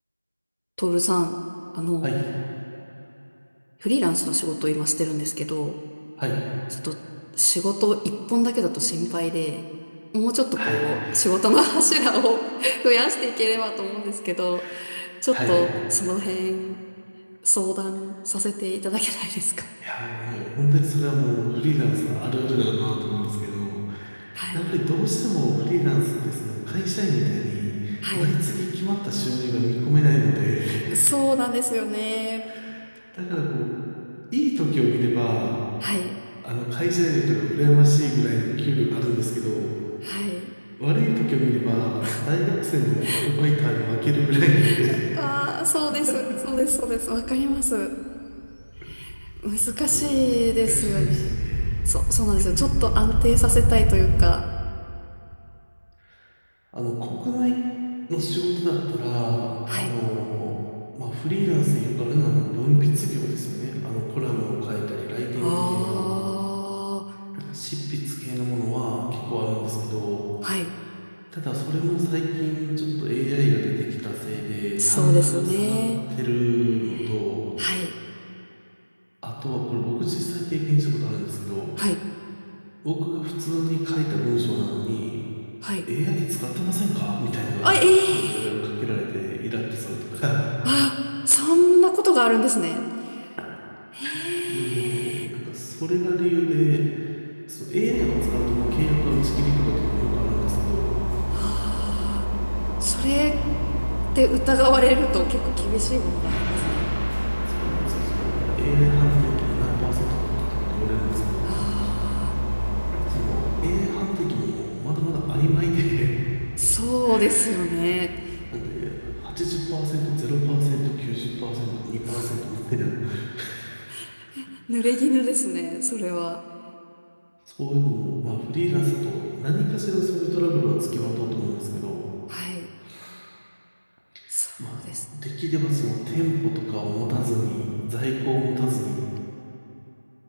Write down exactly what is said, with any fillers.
トールさん、あの、はい。フリーランスの仕事を今してるんですけど、はい。ちょっと仕事一本だけだと心配で、もうちょっとはい。こう、仕事の柱を増やしていければと思うんですけど、ちょっはい。いとその辺相談させていただけないですか？や、もう本当にそれはもうフリーランスあるあるだなと思うんですけど、はい。やっぱりどうしてもフリーランスってその会社員みたいに毎はい。月決まった収入が見込めないので、そうなんですよね。だからこう、いい時を見れば、はい。あの会社員とか羨ましいぐらいの給料があるんですけど、はい。悪い時を見れば大学生のアルバイターに負けるぐらいなんで、ああ、そうです。そうです。そうです。わかります。難もしいですう難しいですよよね。ね。そう、そうなんですよ。ちょっと安定させたいというか。あの、国内の仕事だったら、あはい。の、まあ、フリーランスでよくあるのは文筆業ですよね。あの、コラムを書いたり、ライティング系のあ執筆系のものは結構あるんですけど、あ、はい。ただそれも最近ちょっと エーアイ が出てきたせいで単価そうですが下がってね。るのと、はい。あとはこれ僕実際経験したことあるんですけど、はい。僕が普通に書いた文章なのに、はい。エーアイ 使ってませんかみたいなあ、えお問い合いをかえけられてイラッとするとか。ー、そんなことがあるんですね。なので、なんかそれが理由で、その エーアイ を使うともう契約は打ち切りとかっていうのもよくあるんですけど、それって疑われると結構厳しいものがあるんですね。そうなんですよ。その エーアイ 判定機で何パーセントだったとか言われるんですけど、その エーアイ 判定機もまだまだ曖昧で、そうですよね。なんではちじゅっパーセント、ゼロパーセント、きゅうじゅっパーセント、にパーセントみたいな、濡れ衣ですね、それは。そういうのも、まあ、フリーランスだと何かしらそういうトラブルはつきまとうと思うんですけど、はい。そまあ、うですね。できればその店舗とかを持たずに、在庫を持たずに、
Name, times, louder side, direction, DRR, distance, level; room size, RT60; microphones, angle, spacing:
voice 1, 0.8-1.4 1.7-2.1 3.8-5.8 6.8-7.0 7.4-9.6 10.1-16.8 17.4-19.7 24.3-24.8 28.0-28.3 30.7-32.5 35.8-36.2 40.0-40.5 42.0-42.3 43.0-43.3 44.6-44.8 45.2-47.9 48.8-51.4 51.9-54.5 59.7-59.9 65.4-67.2 70.4-70.8 74.8-76.0 77.0-77.1 77.6-78.0 81.8-82.0 85.6-85.9 87.6-88.5 90.7-93.3 93.9-95.3 101.3-102.3 102.8-103.4 104.0-106.9 111.4-112.4 116.6-118.4 122.1-122.4 123.9-126.4 132.3-132.7 134.3-135.0, equal, 45° left, 8 dB, 0.3 m, -23 dB
voice 2, 10.5-11.3 14.5-14.9 15.3-15.6 19.8-30.9 32.4-32.8 33.1-33.7 34.3-35.6 36.4-39.7 40.1-40.2 40.8-45.0 45.4-45.5 46.1-46.4 49.9-50.2 50.7-51.7 52.3-52.7 56.7-57.6 58.1-60.5 60.9-66.1 67.3-70.2 71.3-75.8 76.1-77.5 79.2-81.7 82.8-85.2 85.9-87.7 88.1-90.5 93.4-93.5 94.0-94.1 94.5-97.2 97.5-101.0 107.5-112.1 112.9-116.1 117.0-117.5 118.5-123.9 124.8-125.0 127.6-132.1 132.8-133.3 134.2-134.8 135.1-139.0, equal, 35° right, -2 dB, 1.2 m, -24 dB
sound 1, 46.5-47.7 48.3-48.5 48.7-54.3, equal, 65° right, 0.5 m, -22 dB
sound 2, 97.9-113.8, equal, 10° right, 0.7 m, -25 dB
Thunder / Rain, 105.3-122.8, equal, 85° right, 2.6 m, -37 dB
12.5 x 8.7 x 3.6 m, 2.9 s
figure-of-eight pair, 180°, 0 cm